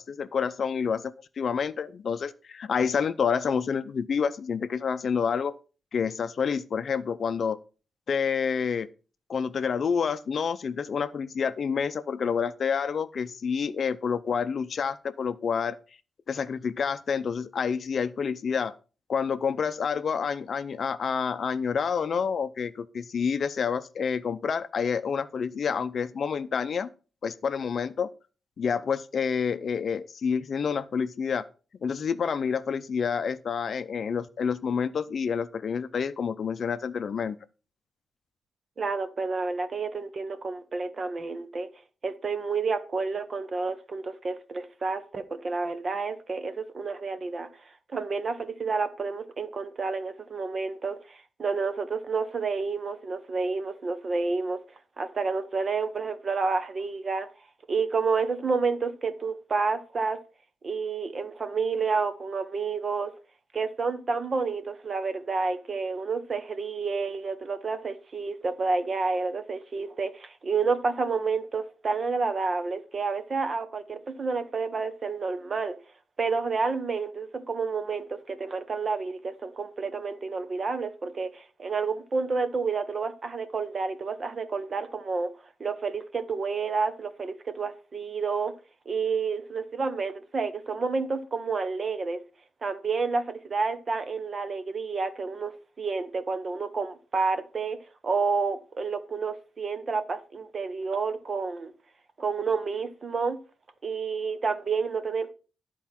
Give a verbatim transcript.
desde el corazón y lo haces positivamente, entonces ahí salen todas las emociones positivas y sientes que estás haciendo algo que estás feliz. Por ejemplo, cuando te, cuando te gradúas, no, sientes una felicidad inmensa porque lograste algo que sí, eh, por lo cual luchaste, por lo cual te sacrificaste, entonces ahí sí hay felicidad. Cuando compras algo añorado, ¿no? O que, que sí deseabas eh, comprar, hay una felicidad, aunque es momentánea, pues por el momento, ya pues eh, eh, eh, sigue siendo una felicidad. Entonces sí, para mí la felicidad está en, en, los, en los momentos y en los pequeños detalles, como tú mencionaste anteriormente. Claro, pero la verdad que yo te entiendo completamente. Estoy muy de acuerdo con todos los puntos que expresaste, porque la verdad es que eso es una realidad. También la felicidad la podemos encontrar en esos momentos donde nosotros nos reímos y nos reímos y nos reímos hasta que nos duele, por ejemplo, la barriga, y como esos momentos que tú pasas y en familia o con amigos que son tan bonitos, la verdad, y que uno se ríe y el otro hace chiste por allá y el otro hace chiste, y uno pasa momentos tan agradables que a veces a cualquier persona le puede parecer normal, pero realmente son como momentos que te marcan la vida y que son completamente inolvidables, porque en algún punto de tu vida tú lo vas a recordar y tú vas a recordar como lo feliz que tú eras, lo feliz que tú has sido y sucesivamente. O sea, que son momentos como alegres. También la felicidad está en la alegría que uno siente cuando uno comparte, o en lo que uno siente, la paz interior con, con uno mismo, y también no tener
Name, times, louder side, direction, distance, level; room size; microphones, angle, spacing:
voice 1, 0.0-5.5 5.9-7.6 8.1-8.9 9.3-15.8 16.3-18.7 19.1-26.9 27.2-28.1 28.6-31.5 31.8-37.4, left 6 dB, 50° left, 0.5 m, -28 dB
voice 2, 38.8-41.7 42.0-47.5 47.9-54.6 55.0-57.3 57.7-60.2 60.6-63.1 63.5-75.7 76.2-85.3 85.6-88.5 88.9-92.2 92.6-97.8 98.0-101.7 102.2-103.4 103.8-105.3, right 4 dB, 35° right, 0.9 m, -29 dB
11.0 x 4.6 x 5.8 m
wide cardioid pair, 135°, 0 cm